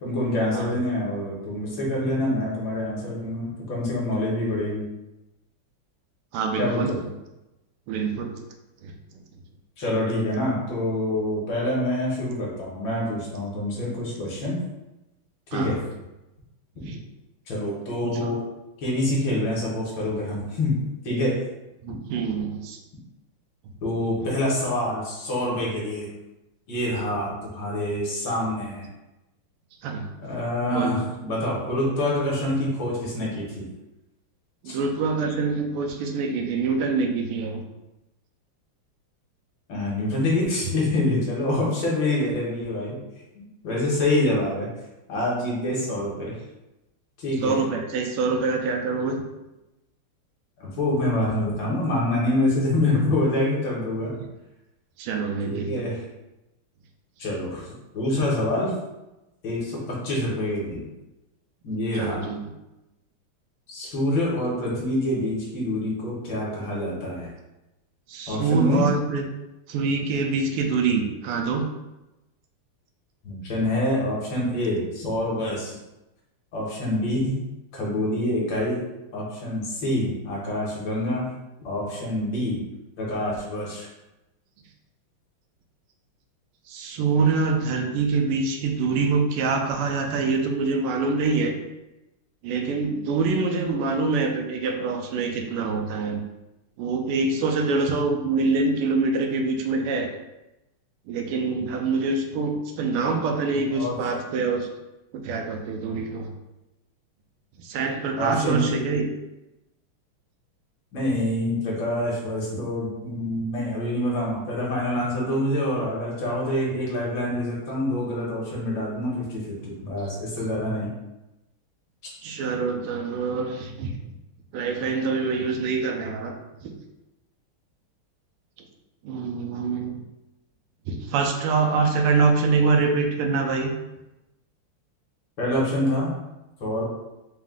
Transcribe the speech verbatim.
तुम तुम के आंसर हाँ। देने और तुम मुझसे कर लेना, मैं तुम्हारे आंसर दूंगा, तो कम से कम नॉलेज भी बढ़ेगी। हाँ क्या बोलते बिल्कुल। हो? बिल्कुल। चलो ठीक है ना, तो पहले मैं शुरू करता हूँ, मैं पूछता हूँ तुमसे कुछ क्वेश्चन। ठीक है। हाँ चलो पूछो। तो केबीसी खेल रहे हैं, सपोज करोगे हम ठीक है। हम्म। तो पहला सवाल सौ रुपए के लिए, ये रहा तुम्हारे सामने। हाँ, अह, बोलो। बताओ, गुरुत्वाकर्षण की खोज किसने की थी? गुरुत्वाकर्षण की खोज किसने की थी? न्यूटन ने की थी। अह, न्यूटन ने की थी चलो ऑप्शन भी दे रहे नहीं भाई। वैसे सही जवाब है, आप जीत गए सौ रुपए। ठीक सौ है। रुपए? अच्छा, इस सौ रुपए का क्या करूँगा? वो मैं बाद में बताऊंगा, मांगना नहीं वैसे, जब मेरे को हो जाएगी तब दूंगा। चलो भाई ठीक ठीक है। है। चलो दूसरा सवाल, एक सौ पच्चीस रुपए के लिए, ये रहा। हाँ। सूर्य और पृथ्वी के बीच की दूरी को क्या कहा जाता है? ऑप्शन सूर्य और में पृथ्वी के बीच की दूरी। हाँ दो। ऑप्शन है, ऑप्शन ए सौर वर्ष, ऑप्शन बी खगोलीय इकाई, ऑप्शन सी आकाश गंगा, ऑप्शन डी प्रकाश वर्ष। सूर्य और धरती के बीच की दूरी को क्या कहा जाता है ये तो मुझे मालूम नहीं है, लेकिन दूरी मुझे मालूम है एक अप्रोक्स में कितना होता है। वो एक सौ से डेढ़ सौ मिलियन किलोमीटर के बीच में है, लेकिन अब मुझे उसको उसका नाम पता नहीं कि उस बात को या उसको क्या कहते हैं दूरी को। शायद प्रकाश ऑप्शन, वर्ष है। नहीं प्रकाश वर्ष तो मैं अभी नहीं बताऊंगा, पहले फाइनल आंसर दो मुझे, और अगर चाहो तो एक, एक लाइफ लाइन दे सकता हूँ, दो गलत ऑप्शन मिटा दूंगा, फिफ्टी फिफ्टी, बस इससे ज्यादा नहीं। चलो तब लाइफ लाइन तो अभी मैं यूज नहीं करने वाला। फर्स्ट और सेकंड ऑप्शन एक बार रिपीट करना भाई। पहला ऑप्शन था सौर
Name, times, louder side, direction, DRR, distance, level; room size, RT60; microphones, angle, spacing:
voice 1, 0.0-4.9 6.6-6.8 9.8-14.6 15.5-15.8 17.5-18.4 18.8-20.7 21.0-21.3 23.8-26.1 26.7-28.9 30.2-33.6 34.7-34.8 39.7-42.9 43.3-44.7 45.1-46.3 47.2-47.6 50.6-54.1 55.5-56.0 57.2-58.7 59.4-59.8 60.0-60.9 61.6-62.2 63.7-67.3 68.3-68.8 73.2-75.7 76.5-77.3 77.7-78.8 79.1-81.2 81.6-82.6 83.0-83.9 103.7-104.2 108.2-108.6 108.9-109.0 110.9-120.9 135.4-136.1 136.6-136.8, left 1 dB, 65° left, -5 dB, 1.8 m, -26 dB
voice 2, 6.3-6.9 7.9-8.4 8.8-8.9 15.5-15.7 16.8-17.0 18.0-18.3 21.8-22.8 24.2-24.3 29.8-30.1 30.7-31.0 34.6-37.6 40.2-40.3 47.4-49.2 55.0-55.8 61.9-62.4 68.1-69.2 69.7-71.7 86.7-91.6 92.4-96.2 96.8-100.1 101.1-104.7 105.1-106.3 107.6-109.1 122.2-123.9 124.5-126.7 129.0-130.0 130.9-133.7, right 4 dB, 85° right, 3 dB, 1.5 m, -25 dB
4.3 x 2.4 x 3.6 m, 0.96 s
omnidirectional pair, 2.4 m